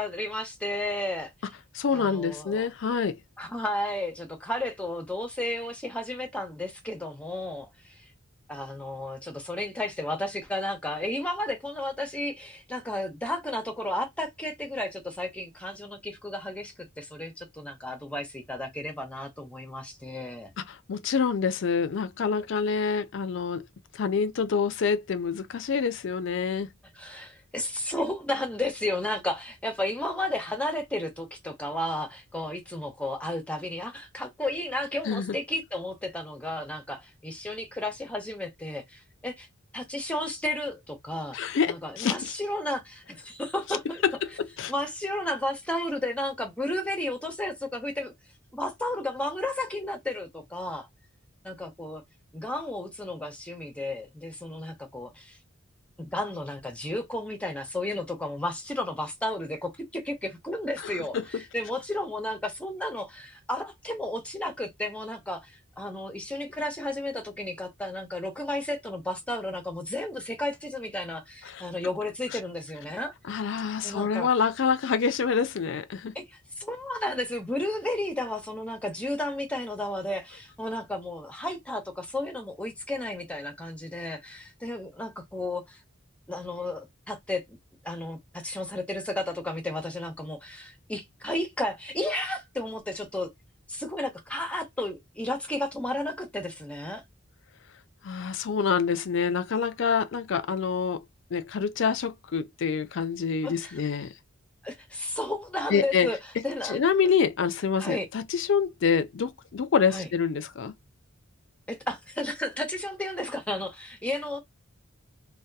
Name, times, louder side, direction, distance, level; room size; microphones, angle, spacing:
voice 1, 0.0-1.3 1.9-2.7 3.4-8.0 8.5-20.5 27.0-39.5 39.7-41.4 41.7-44.0 44.7-48.1 48.5-50.9 51.4-52.0 52.3-55.4 56.0-73.1 73.8-74.3 76.1-85.8 86.3-87.6 87.8-93.3 93.7-97.0 103.4-103.8 104.6-106.2 106.4-106.8 107.8-108.1 109.9-110.1 111.7-114.4, left 1 dB, 5° left, 0.6 m, -33 dB
voice 2, 1.7-3.2 20.6-23.6 23.9-26.7 35.1-35.4 41.3-42.3 44.0-44.3 44.6-44.7 61.1-61.4 71.5-71.6 73.3-76.1 98.0-101.0 101.3-104.1 105.7-106.1 106.6-110.7, left 6 dB, 60° left, 0.4 m, -26 dB
2.8 x 2.2 x 2.2 m
head